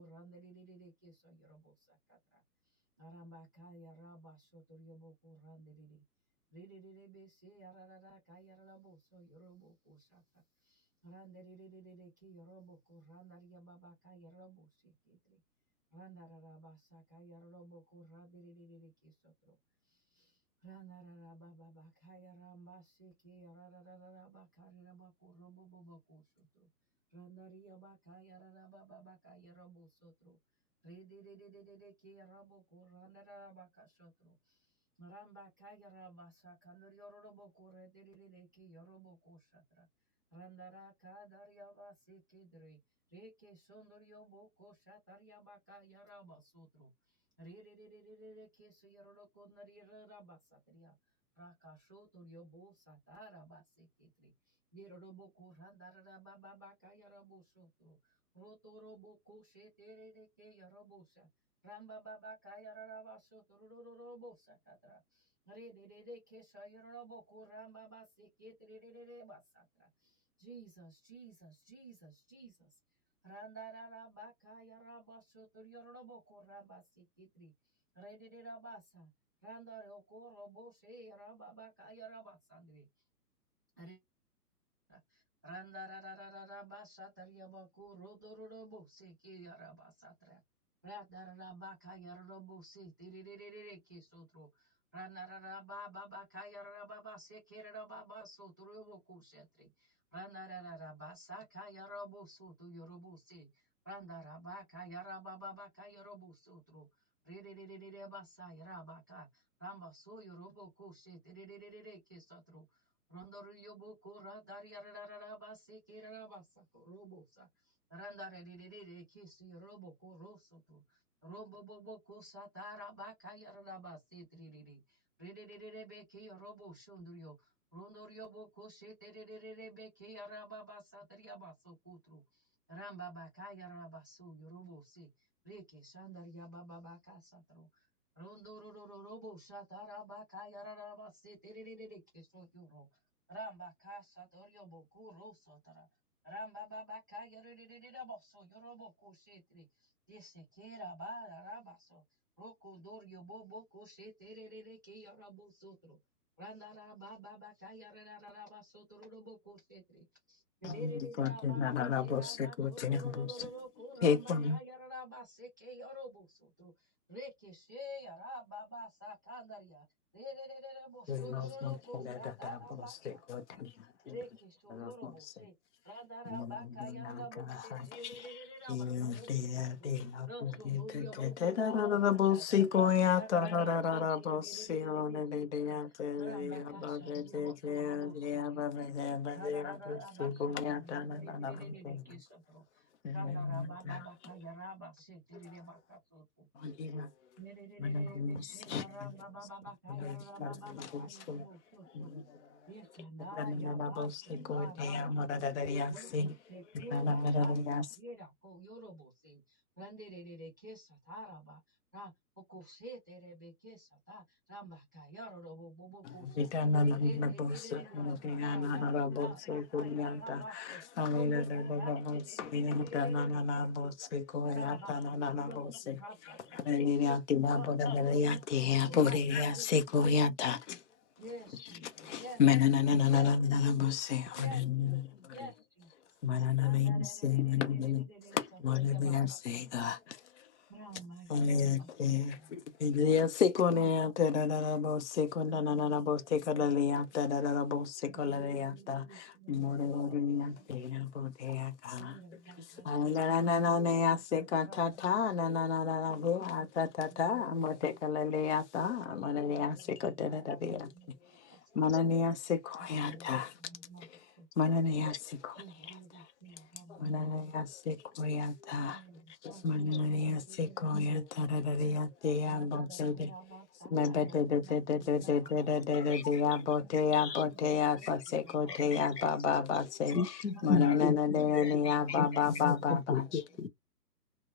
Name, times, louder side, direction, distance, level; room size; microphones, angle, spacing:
voice 1, 0.0-2.4 3.0-6.0 6.5-10.2 10.6-15.4 15.9-19.6 19.9-26.7 27.1-30.4 30.8-34.6 35.0-39.9 40.3-42.8 43.1-46.9 47.4-51.0 51.4-54.3 54.7-58.0 58.3-61.3 61.6-72.7 73.2-77.5 77.9-79.1 79.4-82.9 83.8-84.0 84.9-90.4 90.8-103.5 103.9-106.9 107.2-112.8 113.1-135.1 135.4-137.7 138.2-142.9 143.3-145.9 146.2-152.0 152.4-156.0 156.4-169.8 170.1-173.6 174.0-175.5 175.8-179.9 180.3-182.7 183.1-188.9 189.3-196.7 197.4-202.1 202.7-205.5 205.9-207.6 207.9-216.7 217.0-218.9 219.2-220.8 221.1-224.1 224.4-226.6 227.0-229.2 229.5-229.7 230.0-230.2 231.2-232.7 233.1-233.3 234.3-235.0 235.3-235.9 236.6-239.8 240.7-242.5 243.7-244.3 248.1-251.3 252.0-255.2 256.1-257.8 259.1-261.8 262.8-264.1 264.4-265.0 265.5-267.7 268.9-270.9 271.3-271.7 272.5-276.1 276.8-278.9 280.5-283.7, right 1 dB, 15° right, 0.4 m, -51 dB
voice 2, 161.2-163.3 164.0-164.6 171.1-172.2 173.3-173.7 174.7-175.1 176.3-176.5 177.5-177.9 178.2-178.3 178.7-192.0 193.0-194.0 196.6-197.1 197.8-198.8 200.0-200.1 200.4-201.4 201.9-202.2 203.4-206.3 206.9-207.8 216.4-225.9 226.6-230.8 232.0-235.0 236.2-238.0 238.3-240.2 241.3-252.1 252.9-260.9 261.8-263.5 264.6-265.6 267.0-269.0 269.6-273.3 273.9-280.2 280.6-283.4, left 6 dB, 50° left, 0.4 m, -31 dB
voice 3, 275.9-276.4 276.9-277.4 278.0-278.1 278.7-279.2 280.1-283.7, left 5 dB, 80° left, 0.9 m, -34 dB
3.4 x 2.0 x 2.4 m
figure-of-eight pair, 130°, 48 cm